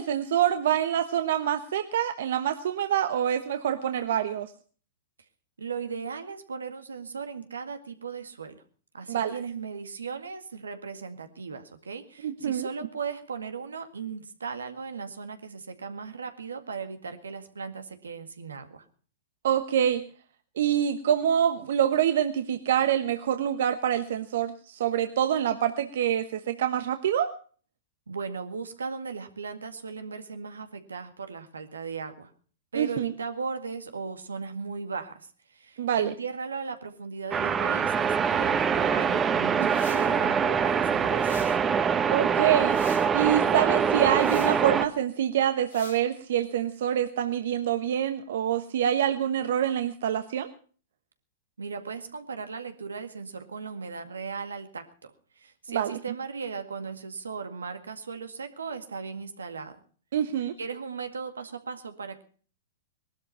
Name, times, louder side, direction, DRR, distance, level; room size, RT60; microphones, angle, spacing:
voice 1, 0.0-4.5 9.1-9.4 12.2-12.7 19.4-20.0 20.6-27.3 32.7-33.1 35.8-36.1 39.6-39.7 42.1-42.8 43.1-50.5 55.7-56.0 60.1-60.5, right 10 dB, 65° right, 9 dB, 1.1 m, -26 dB
voice 2, 5.6-8.6 8.9-18.9 28.1-32.3 32.7-41.4 51.6-55.1 55.4-59.8 60.6-62.2, right 5 dB, 85° right, 9 dB, 1.9 m, -37 dB
sound 1, 37.3-44.9, right 6 dB, 20° right, 1.3 m, -24 dB
sound 2, 39.6-40.1 41.1-41.6 42.3-43.1 44.1-44.6 45.7-46.0, left 7 dB, 75° left, 2.6 m, -46 dB
19.5 x 12.5 x 5.6 m, 0.43 s
hypercardioid pair, 110°, 0 cm